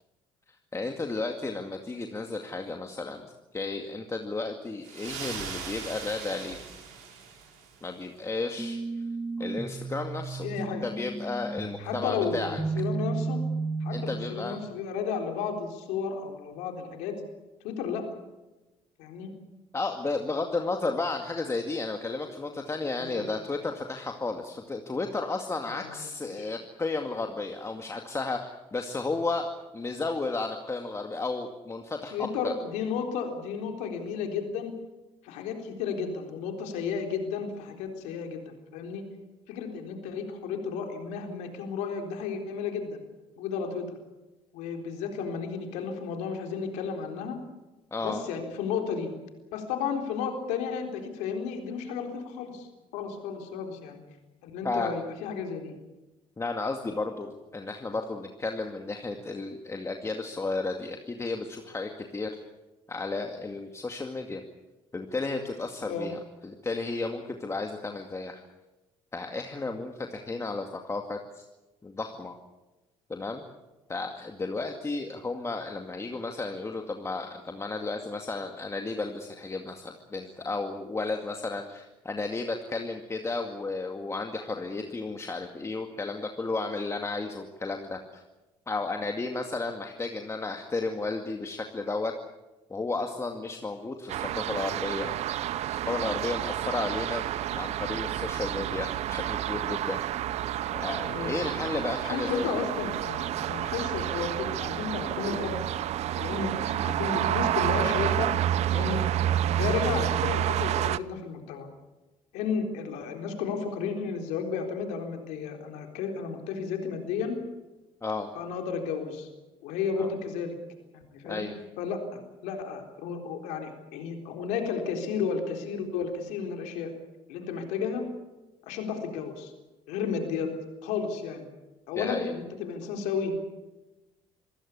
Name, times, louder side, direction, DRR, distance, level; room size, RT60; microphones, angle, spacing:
voice 1, 0.7-3.2 3.5-6.6 7.8-8.8 9.4-12.6 13.9-14.6 19.7-29.5 29.7-32.5 47.9-48.2 54.6-54.9 56.4-62.4 62.9-64.4 64.9-68.4 69.1-71.4 71.8-72.3 73.1-73.4 73.9-88.2 88.7-92.1 92.7-95.1 95.9-100.0 100.7-102.7 118.0-118.3 120.0-120.1 121.3-121.6 132.0-132.3, left 3 dB, 25° left, 4 dB, 2.2 m, -33 dB
sound 1, 4.8-7.9, right 6 dB, 90° right, 5.6 m, -40 dB
sound 2, 8.6-14.5, right 3 dB, 5° right, 3.0 m, -33 dB
voice 2, 10.4-10.9 11.8-13.4 13.8-17.2 17.6-18.1 19.0-19.3 23.0-23.2 25.7-26.5 32.1-34.7 35.2-39.0 39.5-43.0 43.4-44.0 44.5-47.4 48.0-49.1 49.5-52.7 52.9-54.0 54.4-55.8 65.9-66.1 101.1-101.3 102.1-105.6 106.1-108.3 108.7-109.1 109.5-111.7 112.3-117.4 118.3-119.3 119.6-120.6 120.9-121.5 121.8-126.9 127.3-128.0 128.6-129.5 129.9-130.5 130.8-131.5 131.9-133.3, left 6 dB, 85° left, 4 dB, 3.9 m, -33 dB
sound 3, 94.1-111.0, right 12 dB, 65° right, 0.8 m, -29 dB
26.5 x 16.5 x 8.4 m, 1.1 s
supercardioid pair, 80°, 12 cm